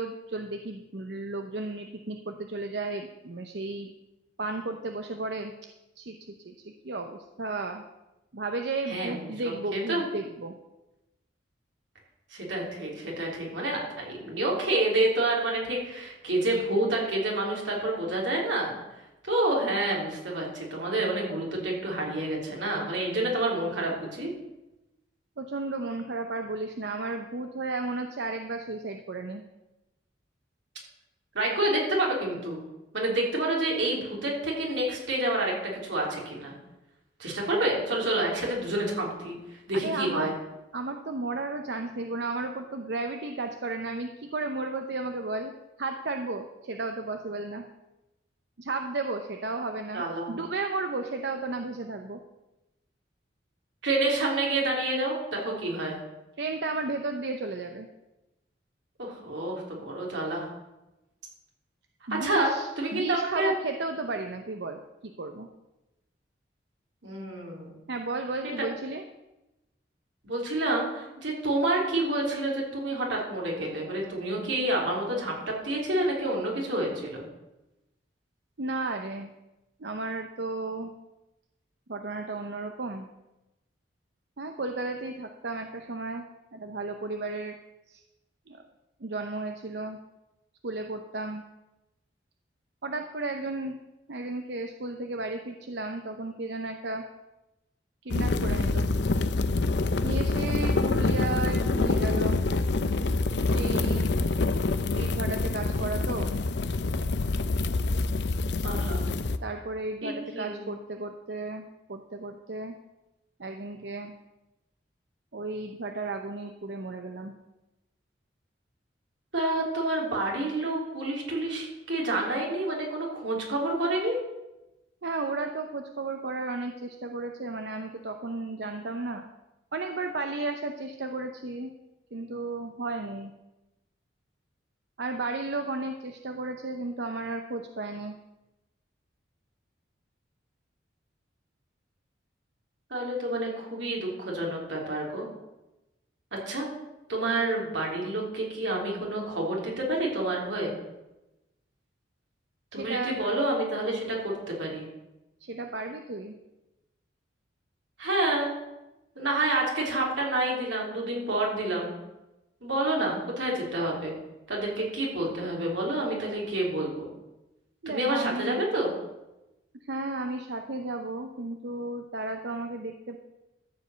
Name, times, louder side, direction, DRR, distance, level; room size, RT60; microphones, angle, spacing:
voice 1, 0.0-3.9 4.4-5.5 6.0-6.2 6.4-7.8 8.3-10.5 25.4-29.4 39.7-40.4 40.7-45.5 45.8-47.7 48.6-52.2 56.4-57.9 62.1-65.5 67.9-69.0 78.6-79.3 79.8-80.9 81.9-83.1 84.4-86.3 86.5-87.6 87.9-88.0 88.5-88.6 89.0-90.0 90.6-91.4 92.8-93.8 94.1-97.0 98.0-98.9 100.0-102.4 103.4-104.1 104.9-106.3 109.4-112.7 113.4-114.1 115.3-117.3 125.0-129.2 129.7-131.7 132.1-133.3 135.0-138.2 152.7-153.2 155.4-156.3 167.8-168.6 169.8-173.2, right 3 dB, 65° right, 5 dB, 0.7 m, -34 dB
voice 2, 8.9-9.3 9.7-10.0 12.3-18.8 19.2-24.3 31.3-32.6 32.9-36.5 37.2-40.3 49.9-50.4 53.8-56.0 59.0-60.5 62.1-62.5 62.8-63.5 67.0-67.8 70.2-77.2 108.6-109.0 110.0-110.7 119.3-124.2 142.9-145.3 146.5-146.7 147.1-150.7 152.7-154.9 158.0-158.5 159.2-161.9 162.6-164.1 164.5-167.1 167.9-168.9, right 1 dB, 85° right, -2 dB, 3.6 m, -28 dB
sound 1, 98.1-109.4, left 3 dB, 65° left, 0.6 m, -26 dB
13.5 x 5.3 x 8.0 m, 0.98 s
head